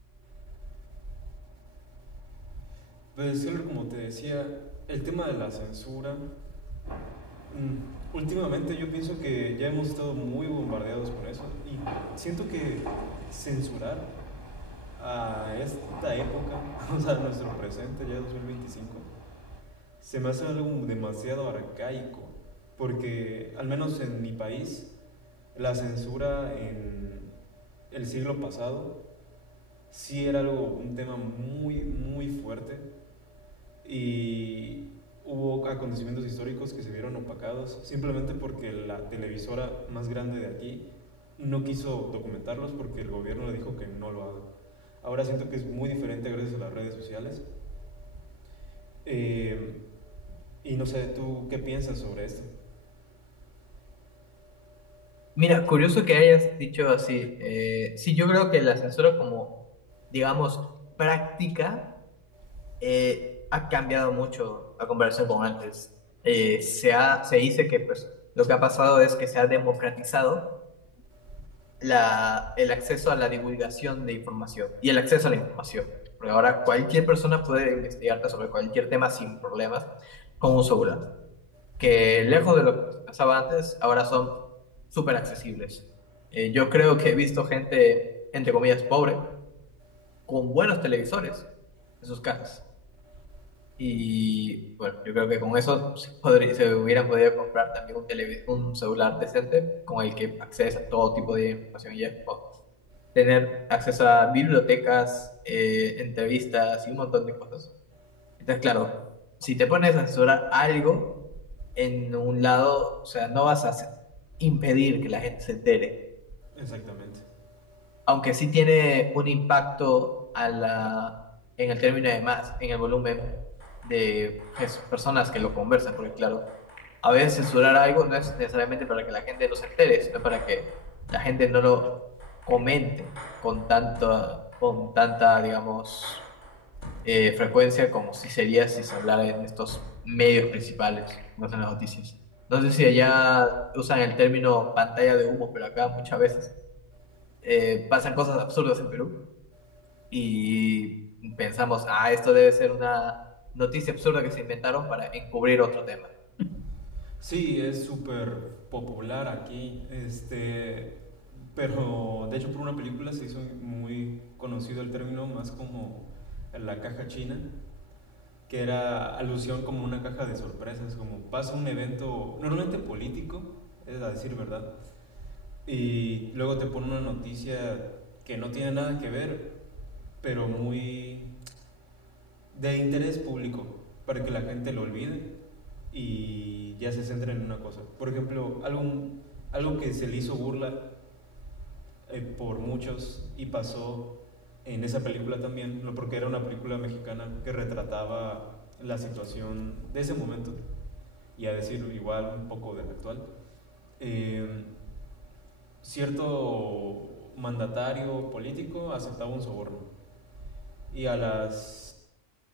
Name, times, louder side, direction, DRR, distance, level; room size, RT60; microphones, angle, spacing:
voice 1, 3.1-4.5 4.9-6.3 6.7-6.8 7.5-11.8 12.2-12.9 13.3-14.0 15.0-19.1 20.0-22.3 22.8-24.8 25.5-27.3 27.9-28.9 29.9-32.8 33.8-34.8 35.2-40.8 41.4-44.4 44.8-47.4 48.0-48.1 49.1-49.8 50.3-50.4 50.6-52.5 54.9-55.0 71.3-71.4 116.5-117.5 120.4-120.5 156.5-156.6 157.0-158.4 158.7-160.9 161.3-166.0 166.5-167.4 168.5-173.5 173.9-174.9 175.7-177.9 178.3-179.4 180.2-181.3 182.5-183.7 184.1-185.3 185.9-189.1 189.5-190.8 192.1-194.0 194.7-198.5 198.8-200.6 201.4-203.3 204.0-204.7 205.8-209.9 210.8-211.9, right 1 dB, 60° right, 5 dB, 4.1 m, -32 dB
sound 1, 6.8-19.6, right 1 dB, 15° right, 2.3 m, -42 dB
voice 2, 55.4-59.5 60.1-60.6 61.0-61.8 62.8-63.2 63.5-65.8 66.2-68.0 68.4-70.4 71.8-75.9 76.2-81.0 81.8-82.7 83.1-84.3 84.9-85.8 86.3-88.0 88.3-89.2 90.3-91.3 92.0-92.6 93.8-102.4 103.2-107.7 108.5-108.9 109.4-111.0 111.8-113.9 114.4-115.9 118.1-120.1 120.3-121.1 121.6-123.3 123.8-126.4 127.0-130.6 131.1-131.8 132.5-133.1 133.4-134.4 134.6-136.2 137.0-139.8 140.0-142.0 142.5-146.5 147.4-149.1 150.1-150.9 151.2-153.1 153.5-156.0, left 6 dB, 85° left, 8 dB, 2.1 m, -24 dB
sound 2, 123.1-123.2 123.6-124.0 124.4-125.6 125.9-126.1 126.5-126.9 127.2-128.4 128.8-129.0 129.3-129.7 130.1-131.3 131.7-131.8 132.2-132.6 133.0-134.2 134.5-134.7 135.1-135.5 135.8-137.0 137.4-137.6 137.9-138.3 138.7-139.9 140.2-140.4 140.8-141.2, left 1 dB, 65° left, 7.7 m, -43 dB
23.0 x 18.0 x 7.1 m, 0.87 s
omnidirectional pair, 1.4 m